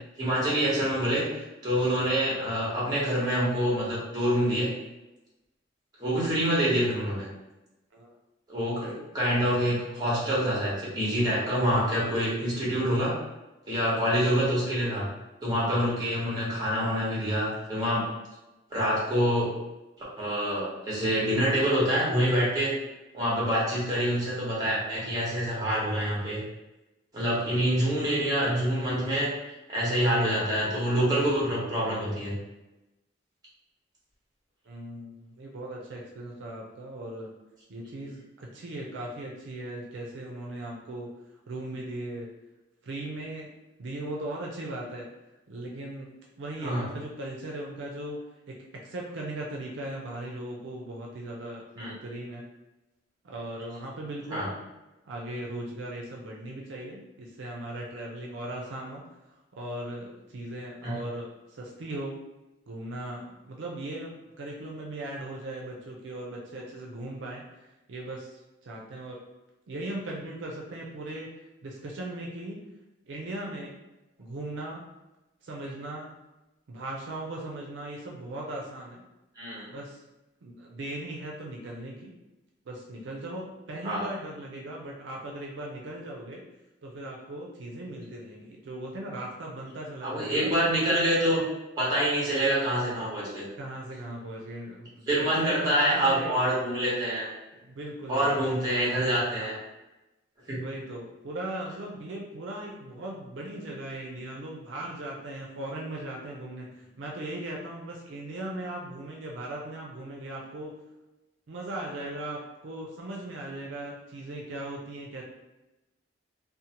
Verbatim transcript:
Himachali accent में बोले, तो उन्होंने अ, अपने घर में हमको मतलब दो रूम दिए। वो भी फ्री में दे दिए फिर उन्होंने। वो काइंड ऑफ एक हॉस्टल था शायद से, पीजी टाइप का, वहाँ का कोई इंस्टीट्यूट होगा या कॉलेज होगा तो उसके लिए था। तो वहाँ पे हम रुके, उन्होंने खाना वाना भी दिया। फिर वहाँ रात को अ, जैसे डिनर टेबल होता है, वहीं बैठ के वहाँ पे बातचीत करी उनसे, तो बताया कि ऐसे ऐसे हाल हो रहा है यहाँ पे। मतलब इन्हीं जून एरिया, जून मंथ में ऐसे ही हाल हो जाता है, तो लोकल को भी प्रॉब्लम होती है। हम्म, नहीं बहुत अच्छा एक्सपीरियंस रहा आपका। और ये चीज़ अच्छी है, काफ़ी अच्छी है, कैसे उन्होंने आपको रूम भी दिए, फ्री में दिए, वो तो और अच्छी बात है। लेकिन वही है, हाँ। उनका जो कल्चर है, उनका जो एक एक्सेप्ट करने का तरीका है बाहरी लोगों को, बहुत ही ज़्यादा हम्म। बेहतरीन है। और वहाँ पे बिल्कुल हाँ। आगे रोजगार ये सब बढ़नी भी चाहिए, इससे हमारा ट्रैवलिंग और आसान हो और चीज़ें हम्म। और सस्ती हो। घूमना मतलब ये करिकुलम में भी ऐड हो जाए बच्चों की, और बच्चे अच्छे से घूम पाए, ये बस चाहते हैं। और यही हम कंक्लूड कर सकते हैं पूरे डिस्कशन में कि इंडिया में घूमना, समझना, भाषाओं को समझना, ये सब बहुत आसान है। हम्म। बस देरी है तो निकलने की, बस निकल जाओ। पहली हाँ। बार डर लगेगा, बट आप अगर एक बार निकल जाओगे तो फिर आपको चीजें मिलती रहेंगी, जो बोलते हैं ना, रास्ता बनता चला अब एक जाएगा। बार निकल गए तो पता ही नहीं चलेगा कहाँ से कहाँ पहुंच गए। कहाँ से कहाँ पहुंच गए, फिर मन चाहे करता है अब चाहे और घूम लेते हैं, बिल्कुल और बिल्कुल। घूमते हैं, इधर जाते हैं। वही तो पूरा मतलब ये पूरा एक बहुत बड़ी जगह है इंडिया, लोग बाहर जाते हैं, फॉरेन में जाते हैं घूमने। मैं तो यही कहता हूँ, बस इंडिया में आप घूमेंगे, भारत में आप घूमेंगे, आपको मजा आ जाएगा, आपको समझ में आ जाएगा चीजें क्या होती हैं, क्या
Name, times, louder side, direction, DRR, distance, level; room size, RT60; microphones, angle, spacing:
voice 1, 0.2-1.2 1.6-4.7 6.0-7.3 8.5-13.1 13.7-15.1 15.4-18.0 18.7-19.5 20.2-22.7 23.1-26.4 27.1-29.3 29.7-32.3 46.6-46.8 51.8-51.9 54.3-54.5 60.8-61.0 79.4-79.7 83.8-84.0 90.0-91.4 91.8-93.4 95.1-97.3 98.1-99.6 100.5-100.6, equal, 20° right, -7 dB, 1.0 m, -26 dB
voice 2, 34.7-37.3 37.7-41.1 41.5-42.3 42.8-43.5 43.8-45.1 45.5-46.1 46.4-48.2 48.5-48.6 48.8-52.4 53.2-54.6 55.0-59.0 59.3-62.2 62.7-69.2 69.7-71.3 71.6-72.6 73.1-73.7 74.2-74.8 75.4-76.1 76.7-79.1 79.7-80.0 80.4-82.1 82.7-86.4 86.8-90.5 93.6-96.4 97.5-98.3 99.3-99.6 100.5-110.7 111.5-115.2, right 1 dB, 75° right, -1 dB, 0.4 m, -38 dB
2.7 x 2.0 x 2.8 m, 1.0 s
head